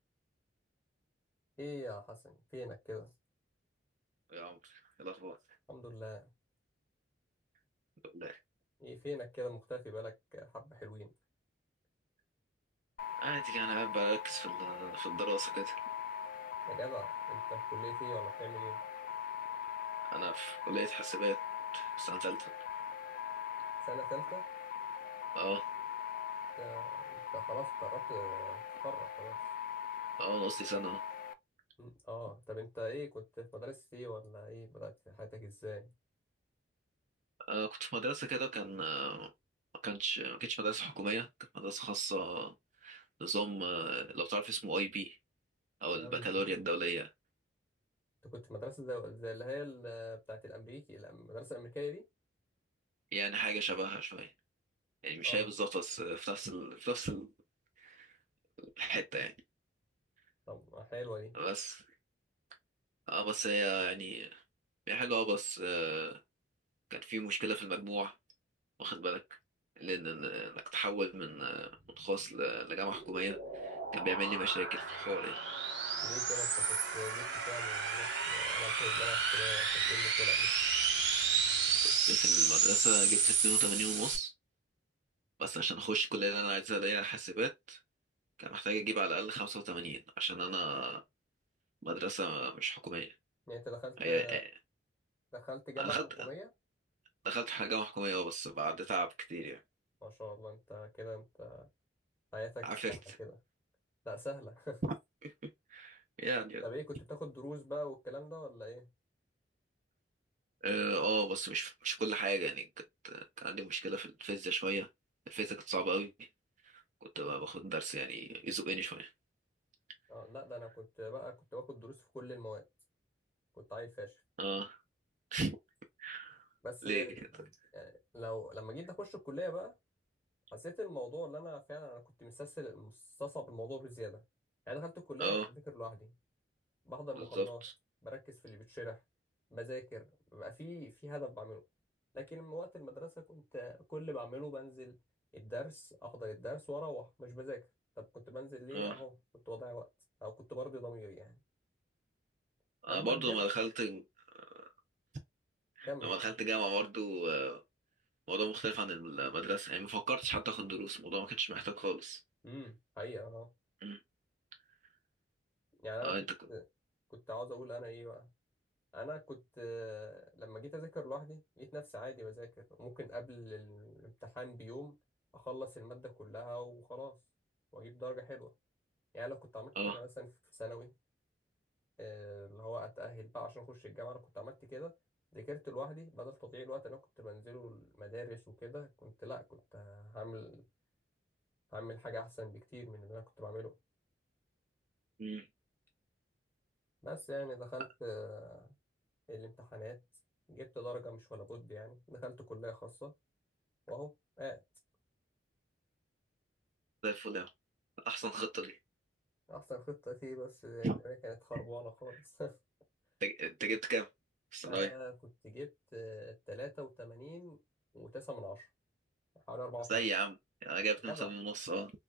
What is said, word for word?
ايه يا حسن، فينك كده؟ يا عمرو، ايه الاخبار؟ الحمد لله. الحمد لله. ايه فينك كده مختفي بقالك حبة حلوين؟ عادي يعني قاعد بركز في ال- في الدراسه كده. يا جدع انت في كلية ايه ولا بتعمل ايه؟ انا في كليه حاسبات، سنه تالتة. سنة تالتة؟ اه. ده انت خلاص قربت تتخرج خلاص. اه ناقص لي سنه أهو. م، اه طب انت ايه كنت في مدرسة ايه ولا ايه، بدأت في حياتك ازاي؟ آه كنت في مدرسه كده، كان آه ما كانش ما كانتش مدرسه حكوميه، كانت مدرسه خاصه. نظام آه لو تعرف اسمه اي بي، او اي البكالوريا بي. الدوليه. انت كنت في مدرسة زي, زي اللي هي ال- بتاعت الامريكي، المدرسة الامريكية دي؟ يعني حاجه شبهها شويه، يعني مش هي اه. بالظبط، بس في نفس ال... في نفس الحته يعني. طب ما حلوة دي. بس اه بس هي يعني هي حلوه، آه، بس آه كان في مشكله في المجموع، واخد بالك؟ لان إن- انك تحول من من خاص ل- لجامعه حكوميه كان بيعمل لي مشاكل في الحوار يعني. ليه كده انت كنت جبت كام ونص؟ عملت ايه في جامعة حكومية؟ كانت ايه المشكلة دي؟ كنت في المدرسه جبت اتنين وتمانين ونص، بس عشان اخش الكليه اللي انا عايزها اللي هي حاسبات كان محتاج اجيب على الاقل خمسة وتمانين عشان انا مدرسه مش حكوميه. يعني انت دخلت هي دخلت انا جامعة دخلت حكومية؟ دخلت حاجه جامعه حكوميه، آه، بس بعد تعب كتير يعني. ما شاء الله، انت كده انت حياتك سهلة عافرت. كده. لا سهلة. يعني طب ايه، كنت بتاخد دروس بقى والكلام ده ولا ايه؟ اه آه، بس مش مش كل حاجه يعني. كنت كان عندي مشكله في الفيزياء شويه. الفيزياء كانت صعبه قوي. كنت بقى باخد درس يعني يزقني شويه. اه لا، ده انا كنت بقى كنت باخد دروس في كل المواد. كنت عيل فاشل. اه. بس ليه كده؟ يعني لو لما جيت اخش الكلية بقى، حسيت الموضوع اللي انا فعلا انا كنت مستسهل مستصعب الموضوع بزيادة. يعني دخلت الكلية بقيت اه بذاكر لوحدي، بحضر محاضرات، بالظبط. بركز في اللي بيتشرح، بذاكر، بيبقى في في هدف بعمله. لكن من وقت المدرسة كنت كل اللي بعمله بنزل الدرس، أحضر الدرس وأروح مش بذاكر. طب كنت بنزل ليه؟ اه أهو كنت بضيع وقت أو كنت برضي ضميري يعني. انا أما برضو لما كبرت. دخلت كمل لما كمل. دخلت جامعة برضو، آه، موضوع مختلف عن المدرسة يعني. ما فكرتش حتى اخد دروس، الموضوع ما كانش محتاج خالص. امم حقيقة أه. مم. يعني أنا اه انت كنت. كنت كنت عاوز أقول أنا إيه بقى. أنا كنت آه، لما جيت أذاكر لوحدي لقيت نفسي عادي بذاكر، ممكن قبل الامتحان بيوم أخلص المادة كلها وخلاص وأجيب درجة حلوة. يعني لو كنت عملت كده اه مثلا في ثانوي، آه، اللي هو اتاهل بقى عشان اخش الجامعه، انا كنت عملت كده. ذاكرت لوحدي بدل تضييع الوقت اللي انا كنت بنزله المدارس وكده، كنت لا كنت هعمل هعمل حاجه احسن بكتير من اللي انا كنت بعمله. مم. بس يعني دخلت آه، الامتحانات، جبت درجه مش ولا بد، يعني دخلت كليه خاصه واهو قاعد. زي الفل يعني. احسن خطة دي. احسن خطه فيه، بس الدنيا كانت خربانه خالص. انت أنت جبت كام في الثانوية؟ انا كنت جبت آه، تلاتة وتمانين وتسعة من عشرة، حوالي زي أربعة وخمسين. يا عم، انا جايب اتنين جدع. وتمانين ونص اه.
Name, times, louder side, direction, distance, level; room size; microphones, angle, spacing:
voice 1, 1.6-3.1 5.7-6.3 8.8-11.1 16.6-18.8 23.9-24.4 26.6-29.4 31.8-35.9 46.0-46.5 48.2-52.0 55.2-55.5 60.5-61.4 76.0-80.5 93.5-94.4 95.3-96.5 100.0-101.7 102.3-103.4 104.0-104.8 106.6-108.9 120.1-122.6 123.6-124.1 126.6-127.3 127.7-129.7 130.5-134.2 134.7-136.2 136.8-137.6 138.0-139.0 139.5-141.6 142.1-145.0 145.3-147.7 148.0-149.2 149.5-149.9 150.2-151.4 152.9-153.4 155.8-156.4 162.4-163.5 165.8-166.1 166.5-166.6 167.1-168.3 168.9-174.9 175.3-177.2 177.7-178.5 179.1-180.3 180.6-180.9 182.0-184.9 185.3-190.6 191.7-193.7 197.0-198.7 199.3-200.0 200.5-203.1 203.9-204.1 204.4-204.6 209.5-212.6 214.6-215.2 215.4-217.6 217.9-218.7 219.5-220.0 221.0-221.3, left 1 dB, 15° left, 1.2 m, -45 dB
voice 2, 4.3-5.4 8.0-8.4 13.2-15.8 20.1-21.4 21.7-22.5 25.3-25.6 30.2-31.0 37.5-39.3 39.8-41.3 41.5-42.5 42.8-45.2 45.8-47.1 53.1-54.3 55.0-57.3 57.8-58.1 58.8-59.3 61.3-61.8 63.1-64.4 64.9-66.2 66.9-68.1 68.8-69.2 69.8-71.7 72.0-75.4 82.1-84.3 85.4-87.8 88.4-91.0 91.8-93.1 94.0-94.4 95.8-96.0 97.2-99.6 102.6-103.0 105.2-105.3 105.7-106.6 110.6-112.7 113.0-114.9 115.3-116.3 117.2-119.1 124.4-124.8 125.3-125.6 126.0-126.4 126.8-127.1 135.2-135.5 137.2-137.7 148.7-149.0 152.9-154.0 155.8-157.6 158.3-162.2 163.8-164.0 166.0-166.2 179.8-180.0 195.2-195.5 207.0-207.5 208.0-208.8 210.8-210.9 213.2-214.1 214.5-214.9 219.9-220.4 220.6-221.9, right 3 dB, 45° right, 0.5 m, -36 dB
sound 1, 13.0-31.3, left 8 dB, 50° left, 0.4 m, -40 dB
sound 2, 72.3-84.2, right 6 dB, 75° right, 1.0 m, -31 dB
3.3 x 2.3 x 2.4 m
head